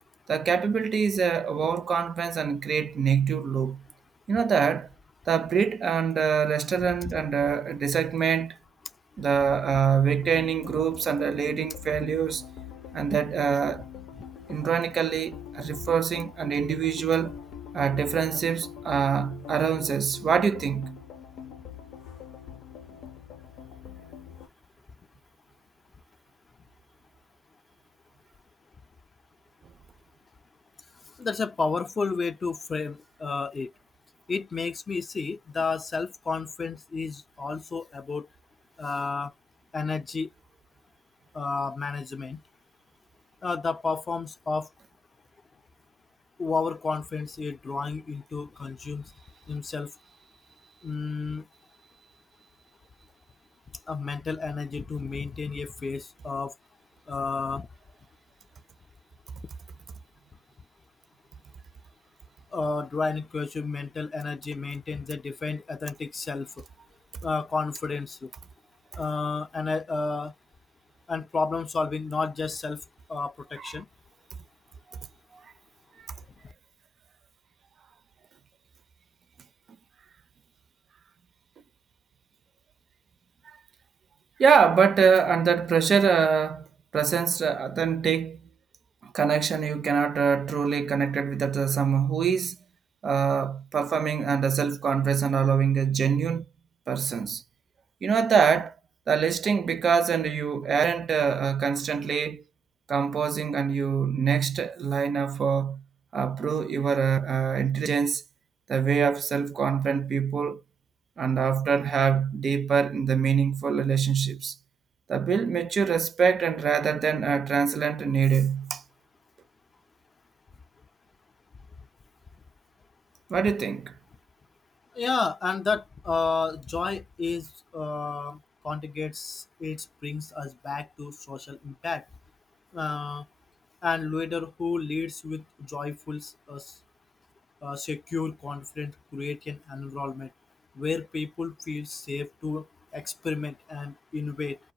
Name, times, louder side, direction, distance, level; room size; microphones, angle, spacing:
voice 1, 0.3-3.8 4.3-4.9 5.3-8.6 9.2-12.4 12.9-13.8 14.5-17.3 17.7-21.0 73.6-73.7 75.0-75.1 84.4-86.7 86.9-88.4 89.0-92.6 93.0-96.4 96.9-97.4 98.0-98.7 99.1-102.4 102.9-105.8 106.1-108.2 108.7-110.6 111.2-114.6 115.1-118.8 123.3-123.9, right 6 dB, 50° right, 0.4 m, -25 dB
sound 1, 10.1-24.5, left 8 dB, 90° left, 0.6 m, -43 dB
voice 2, 31.2-33.7 34.3-38.3 38.8-39.3 39.7-40.3 41.3-42.4 43.4-44.7 46.4-49.1 49.5-49.9 50.8-51.5 53.9-56.5 57.1-57.7 62.5-66.6 67.2-68.3 69.0-70.3 71.1-72.8 73.1-73.9 124.9-132.0 132.7-133.2 133.8-136.7 137.6-140.3 140.8-142.7 142.9-144.6, left 4 dB, 35° left, 0.4 m, -31 dB
2.4 x 2.1 x 2.6 m
cardioid pair, 90°, 0 cm